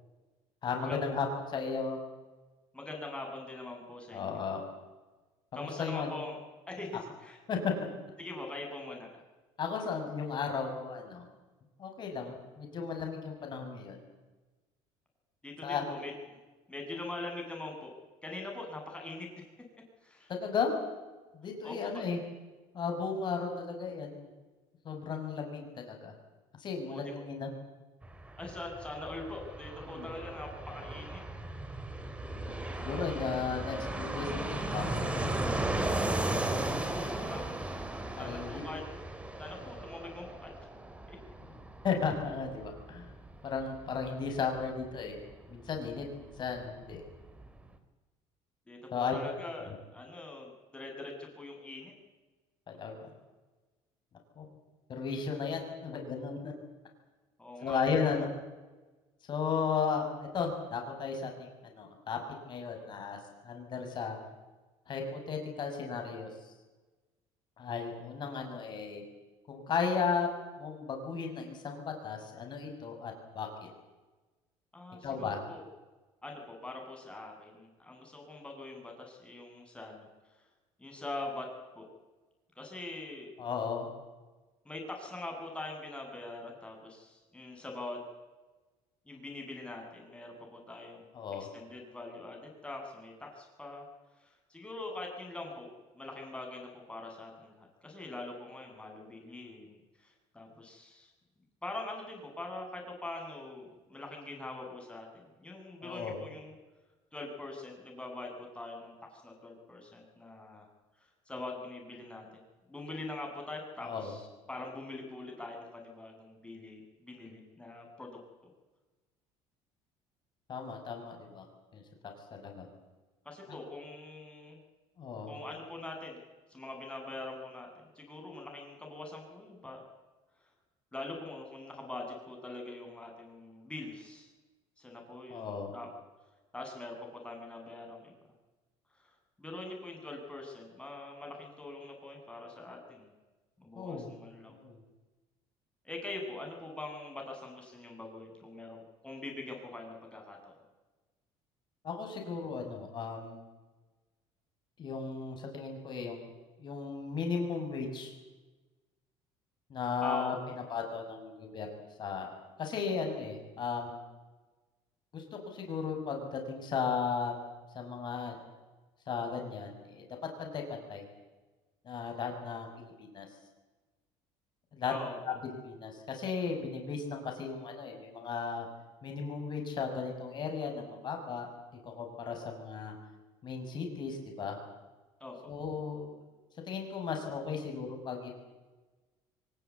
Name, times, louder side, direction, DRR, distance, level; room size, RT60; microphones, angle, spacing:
voice 1, 0.6-2.0 4.1-4.6 5.5-6.1 7.5-7.7 9.6-11.2 11.8-14.0 15.6-15.8 20.3-20.7 21.3-22.2 22.7-24.1 24.8-26.1 26.6-27.5 29.9-30.1 32.4-35.8 38.2-38.6 41.4-41.5 41.8-43.1 43.4-45.2 45.5-47.0 48.9-49.1 52.7-53.0 54.4-54.5 54.9-56.5 57.6-58.3 59.3-62.2 62.5-63.2 63.4-64.2 64.9-66.3 67.6-69.0 69.5-70.3 70.6-73.7 75.0-75.4 83.4-83.9 91.1-91.5 105.8-106.2 113.8-114.1 120.5-121.4 121.7-122.7 125.0-125.3 135.3-135.7 143.7-144.1 144.5-144.8 151.8-153.4 154.8-156.3 156.6-158.2 159.7-160.4 160.7-161.7 162.0-162.3 162.6-164.0 165.1-167.3 167.7-168.4 169.1-170.0 170.4-171.0 171.8-173.3 174.7-174.9 175.3-175.4 175.6-178.7 179.0-181.5 181.8-182.9 183.4-184.6 185.5-186.1 186.7-188.3, left 5 dB, 40° left, 3 dB, 6.0 m, -35 dB
voice 2, 2.7-4.5 5.5-6.4 6.7-7.4 8.2-9.2 15.4-16.1 16.7-17.9 18.2-19.5 20.0-20.3 21.6-22.1 26.8-27.0 28.4-31.2 36.9-37.8 38.2-38.8 39.4-40.5 41.1-41.2 48.7-51.9 57.4-58.2 74.7-75.6 76.2-80.1 80.8-81.5 81.8-81.9 82.6-83.5 84.7-88.0 89.1-91.1 91.4-93.9 94.2-101.1 101.6-106.5 107.1-110.7 111.0-112.3 112.7-118.5 123.3-124.6 125.3-126.2 126.5-129.8 130.9-134.3 134.8-135.9 136.5-138.2 138.9-143.1 143.6-144.5 145.8-150.6 160.0-160.4 174.9-175.4 185.2-185.5, left 2 dB, 10° left, 1 dB, 7.1 m, -43 dB
Fixed-wing aircraft airplane, 28.0-46.4 46.7-46.8 46.9-47.7, right 1 dB, 10° right, 2.8 m, -36 dB
23.0 x 20.0 x 8.4 m, 1.2 s
cardioid pair, 115°, 11 cm